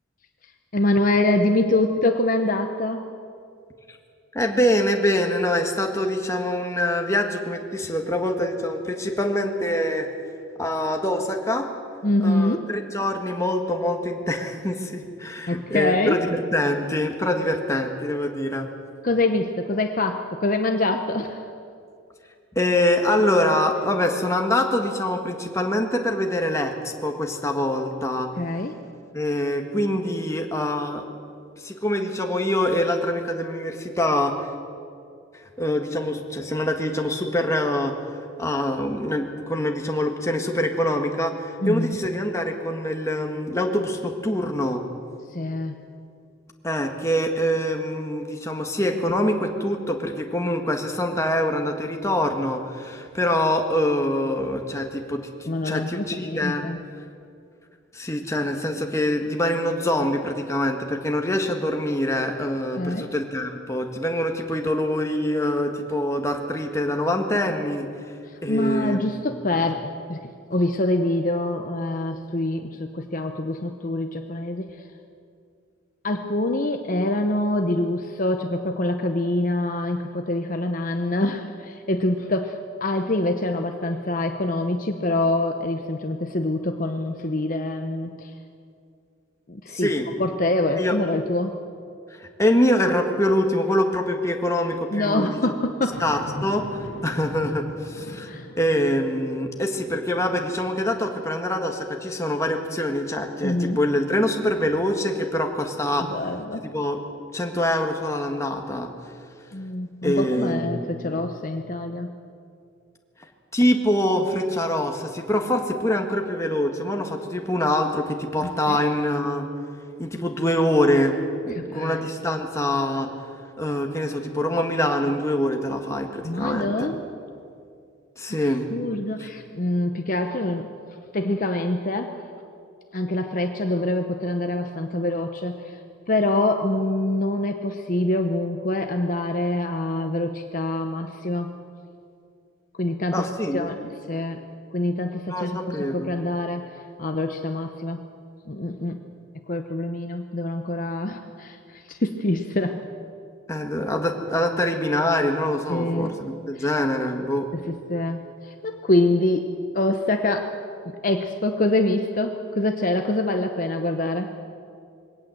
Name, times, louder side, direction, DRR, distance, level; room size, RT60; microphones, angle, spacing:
voice 1, 0.7-3.0 12.0-12.7 15.5-16.2 19.0-21.5 28.4-28.8 41.6-42.0 45.3-45.8 55.5-56.8 62.8-63.1 68.3-74.7 76.0-88.3 89.5-89.9 90.2-91.6 94.9-96.0 98.3-98.5 103.4-103.8 106.0-106.6 109.5-112.1 118.4-118.8 121.5-122.0 126.2-127.0 128.7-130.7 131.1-132.2 132.9-135.8 136.1-141.5 142.8-143.3 143.5-143.8 144.1-144.4 144.7-146.7 147.0-148.0 148.5-149.0 149.5-152.8 155.7-156.2 157.5-159.5 159.7-160.5 160.8-164.3, left 2 dB, 45° left, 5 dB, 0.9 m, -25 dB
voice 2, 4.3-10.1 10.6-11.7 12.2-18.7 22.5-28.3 29.1-31.0 31.6-34.5 35.6-44.8 46.6-56.7 57.9-69.4 89.7-90.1 90.8-91.0 92.1-95.4 96.0-106.1 106.6-107.0 107.3-108.9 110.0-111.3 113.5-119.5 120.0-121.2 121.4-123.1 123.6-126.9 128.2-128.7 129.2-129.3 143.1-143.8 145.3-146.1 153.5-157.5, left 1 dB, 15° left, 3 dB, 1.6 m, -24 dB
sound 1, 95.9-101.4 101.9-102.0 105.9-107.0, left 1 dB, 70° left, 2.1 m, -40 dB
21.5 x 17.5 x 7.8 m, 2.4 s
head